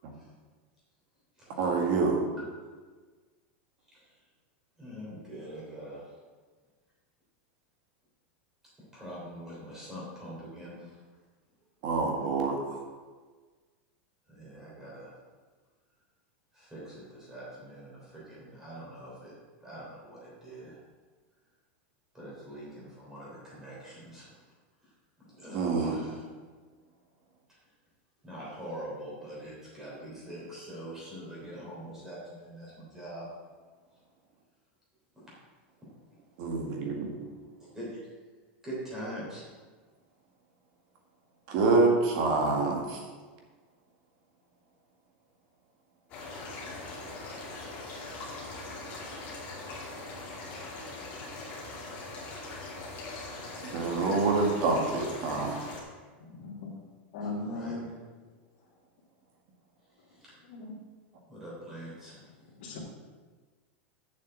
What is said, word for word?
How are you? I'm good. I got a problem with my sump pump again. Oh, Lord. Yeah, I gotta fix it this afternoon. A freaking, I don't know if it, I don't know what it did, but it's leaking from one of the connections. Mm. Not horrible, but it's got to be fixed. So as soon as I get home this afternoon, that's my job. Mm. Good, good times. Good times. What up, Lance?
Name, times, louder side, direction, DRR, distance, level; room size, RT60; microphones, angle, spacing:
voice 1, 1.6-2.3 11.8-12.8 25.5-26.0 36.4-37.3 41.5-43.1 53.6-55.6, right 3 dB, 45° right, 1 dB, 1.9 m, -27 dB
voice 2, 4.8-6.0 8.9-11.0 14.3-15.1 16.5-19.3 19.6-20.8 22.1-24.5 25.2-26.2 27.5-27.6 28.2-33.3 35.1-35.3 37.6-38.0 38.6-39.4 57.4-57.8 60.1-60.4 61.3-62.2, right 1 dB, 5° right, -7 dB, 3.2 m, -43 dB
sound 1, 46.1-55.8, left 2 dB, 25° left, 2.3 m, -41 dB
voice 3, 56.2-56.5 57.1-57.9 60.5-60.8 62.0-62.1 62.4-62.8, left 2 dB, 50° left, -8 dB, 2.2 m, -38 dB
7.4 x 6.3 x 7.3 m, 1.4 s
supercardioid pair, 175°, 6 cm